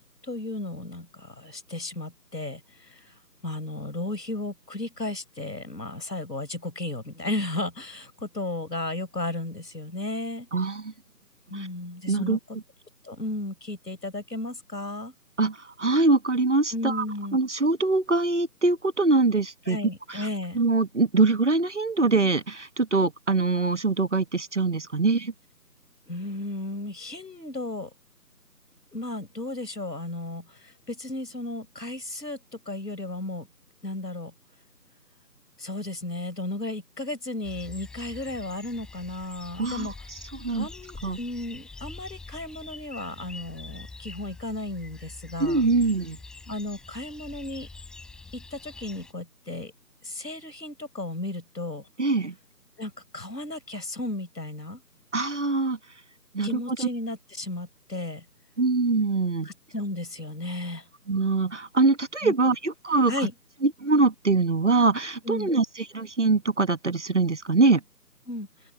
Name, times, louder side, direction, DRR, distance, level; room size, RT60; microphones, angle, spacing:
voice 1, 0.2-3.1 3.4-10.5 11.5-12.4 13.0-15.1 16.7-17.4 19.7-20.6 26.1-27.9 28.9-32.4 32.7-33.5 33.8-34.3 35.6-40.1 40.6-45.6 46.5-47.7 48.3-49.7 50.0-51.8 52.8-54.8 56.4-58.2 59.4-60.8 62.2-62.3 63.1-63.3 65.3-65.5 68.3-68.5, left 2 dB, 75° left, 7.3 m, -34 dB
voice 2, 10.5-10.9 11.5-11.7 12.1-12.4 15.4-17.0 17.3-19.8 20.1-20.3 20.5-25.3 39.6-39.9 40.3-40.7 41.0-41.2 45.4-46.2 52.0-52.3 55.1-55.8 56.3-56.9 58.6-59.5 61.1-63.1 63.6-65.6 65.9-67.8, right 3 dB, 45° right, 1.5 m, -23 dB
sound 1, 37.4-49.1, left 3 dB, ahead, 7.4 m, -45 dB
open air
figure-of-eight pair, 165°, 50 cm